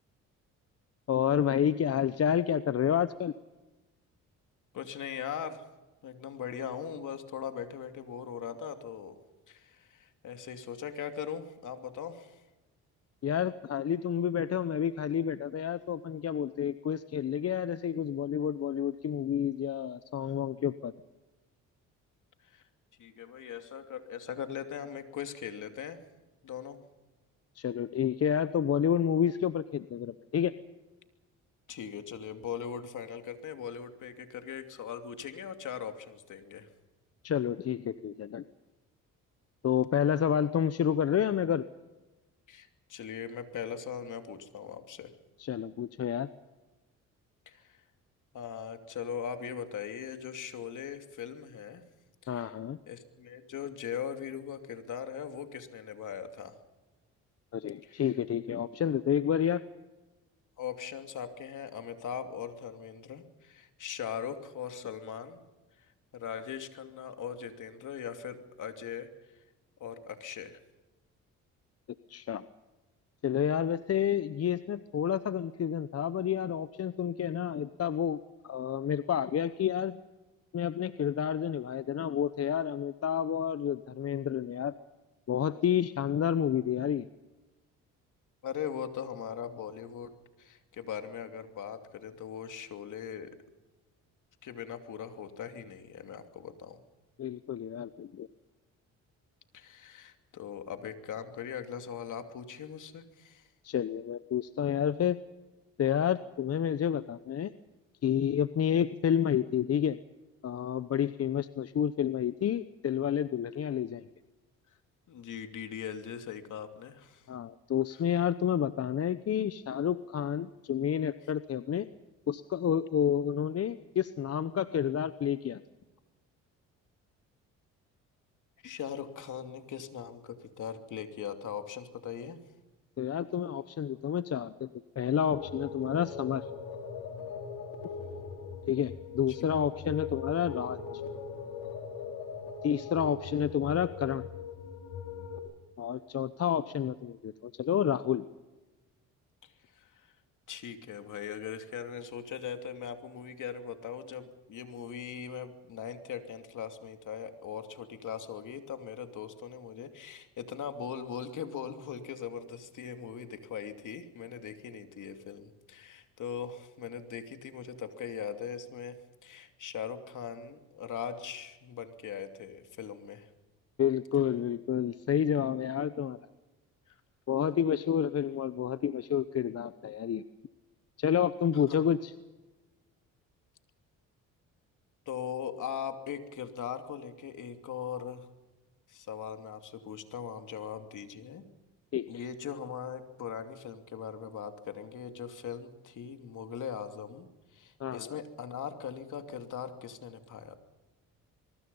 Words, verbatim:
और भाई क्या हालचाल, क्या कर रहे हो आजकल? कुछ नहीं यार। एकदम बढ़िया हूँ। बस थोड़ा बैठे बैठे बोर हो रहा था तो ऐसे ही सोचा क्या करूँ। आप बताओ। यार खाली तुम भी बैठे हो, मैं भी खाली बैठा था यार। तो अपन क्या बोलते हैं, क्विज खेल लेंगे यार, ऐसे ही कुछ बॉलीवुड बॉलीवुड की मूवीज या सॉन्ग वॉन्ग के ऊपर। ठीक है भाई, ऐसा कर ऐसा कर लेते हैं, हम एक क्विज खेल लेते हैं दोनों। चलो ठीक है यार, तो बॉलीवुड मूवीज के ऊपर खेलते हैं फिर अपन, ठीक है। ठीक है, चलिए बॉलीवुड फाइनल करते हैं। बॉलीवुड पे एक एक करके एक सवाल पूछेंगे और चार ऑप्शंस देंगे। चलो ठीक है, ठीक है डन। तो पहला सवाल तुम शुरू कर रहे हो या मैं करूँ? चलिए, मैं पहला सवाल मैं पूछता हूँ आपसे। चलो पूछो यार। आ, चलो आप ये बताइए, जो शोले फिल्म है हाँ हाँ। इसमें जो जय और वीरू का किरदार है वो किसने निभाया था? अरे ठीक है ठीक है, ऑप्शन देते एक बार यार। ऑप्शंस आपके हैं अमिताभ और धर्मेंद्र, शाहरुख और सलमान, राजेश खन्ना और जितेंद्र, या फिर अजय और अक्षय। अच्छा, चलो यार वैसे ये इसमें थोड़ा सा कंफ्यूजन था, पर यार ऑप्शन सुन के ना इतना वो अ, मेरे को आ गया कि यार मैं अपने किरदार जो निभाए थे ना वो थे यार अमिताभ और धर्मेंद्र ने यार। बहुत ही शानदार मूवी थी यार ये। अरे वो तो हमारा बॉलीवुड के बारे में अगर बात करें तो वो शोले के बिना पूरा होता ही नहीं है, मैं आपको बताऊं। बिल्कुल यार बिल्कुल। तो अब एक काम करिए, अगला सवाल आप पूछिए मुझसे। चलिए मैं पूछता हूँ यार फिर। तो यार तुम्हें मुझे बताना है कि अपनी एक फिल्म आई थी, ठीक है। अ, बड़ी फेमस मशहूर फिल्म आई थी, दिलवाले दुल्हनिया ले जाएंगे। जी, डी डी एल जे, सही कहा आपने। हाँ, तो उसमें यार तुम्हें बताना है कि शाहरुख खान जो मेन एक्टर थे अपने, उसका उ, उ, उन्होंने किस नाम का किरदार प्ले किया था। शाहरुख खान ने किस नाम का किरदार प्ले किया था? ऑप्शंस बताइए। तो यार तुम्हें ऑप्शन देता हूँ मैं चार। देखो पहला ऑप्शन है तुम्हारा समर, ठीक है। दूसरा ठीक। ऑप्शन है तुम्हारा राज। तीसरा ऑप्शन है तुम्हारा करण। और चौथा ऑप्शन मैं तुम्हें देता हूँ, चलो, राहुल। ठीक है भाई, अगर इसके बारे में सोचा जाए तो मैं आपको मूवी के बारे में बताऊं। जब ये मूवी मैं नाइन्थ या टेंथ क्लास में ही था या और छोटी क्लास होगी, तब मेरे दोस्तों ने मुझे इतना बोल बोल के बोल बोल के ज़बरदस्ती ये मूवी दिखवाई थी। मैंने देखी नहीं थी ये फिल्म, तो मैंने देखी थी, मुझे तब का ही याद है। इसमें शाहरुख खान राज बन के आए थे फिल्म में। बिल्कुल बिल्कुल सही जवाब है यार तुम्हारा। बहुत ही मशहूर फिल्म और बहुत ही मशहूर किरदार था यार ये। चलो अब तुम पूछो कुछ। तो आप एक किरदार को लेके एक और सवाल मैं आपसे पूछता हूँ, आप जवाब दीजिए। ठीक है। ये जो हमारे पुरानी फिल्म के बारे में बात करेंगे, ये जो फिल्म थी मुगले आजम, हाँ इसमें हाँ। अनारकली का किरदार किसने निभाया?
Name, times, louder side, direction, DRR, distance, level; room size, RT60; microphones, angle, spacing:
voice 1, 1.1-3.3 13.2-20.9 27.6-30.5 37.2-38.4 39.6-41.6 45.4-46.3 52.3-52.8 57.5-59.6 72.1-72.5 73.2-78.2 78.4-80.0 80.5-84.7 85.3-87.1 97.2-98.3 103.6-105.2 105.8-107.5 108.0-110.0 110.4-114.0 117.3-121.9 122.3-125.6 133.0-134.7 135.0-136.5 138.7-140.8 142.6-144.2 145.8-148.2 173.8-176.2 177.3-180.2 181.0-182.1 191.9-192.1 197.8-198.2, left 9 dB, 45° left, 14 dB, 0.9 m, -29 dB
voice 2, 4.7-5.6 6.0-9.2 9.5-12.4 20.2-20.3 22.5-22.6 23.0-26.0 26.4-26.8 31.7-36.7 42.5-45.1 47.5-47.8 48.3-51.8 52.2-52.5 52.9-56.5 57.8-58.1 60.6-65.4 66.1-69.1 69.8-70.6 88.4-93.3 94.4-96.8 99.5-103.5 115.1-117.2 128.6-132.4 149.4-150.1 150.5-169.0 169.2-173.3 176.9-177.0 181.7-181.8 185.1-188.3 188.9-191.4 192.1-200.6, left 8 dB, 65° left, 7 dB, 2.8 m, -40 dB
sound 1, 135.3-145.4, left 6 dB, 85° left, 4.3 m, -40 dB
24.5 x 23.0 x 5.5 m, 1.1 s
supercardioid pair, 75°, 34 cm